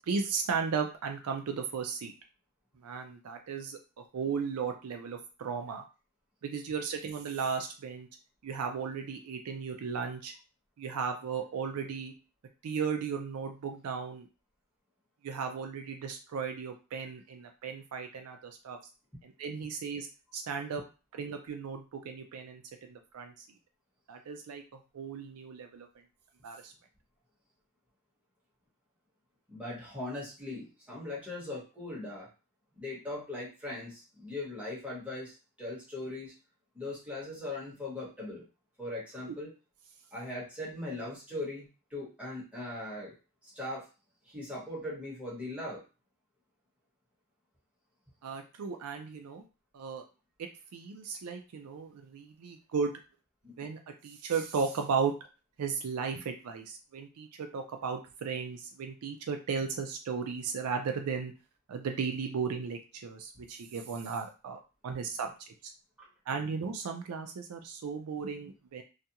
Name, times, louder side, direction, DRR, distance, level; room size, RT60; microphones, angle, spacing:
voice 1, 0.1-2.1 2.8-3.8 4.1-5.8 6.4-8.1 8.4-10.3 10.8-12.1 12.6-14.3 15.2-18.8 19.2-20.1 20.3-20.8 21.1-23.5 24.1-24.6 24.9-25.9 26.4-26.7 39.3-39.4 48.2-49.4 49.7-50.0 50.4-52.9 53.6-55.1 55.6-61.3 61.7-65.3 65.6-65.7 66.3-68.8, right 5 dB, 75° right, 5 dB, 0.4 m, -35 dB
voice 2, 29.5-32.3 32.8-36.3 36.7-38.4 38.8-39.5 40.1-43.1 43.4-43.9 44.2-45.8 53.4-53.5 66.0-66.1, left 2 dB, 5° right, -7 dB, 1.1 m, -39 dB
2.4 x 2.2 x 2.8 m, 0.32 s
head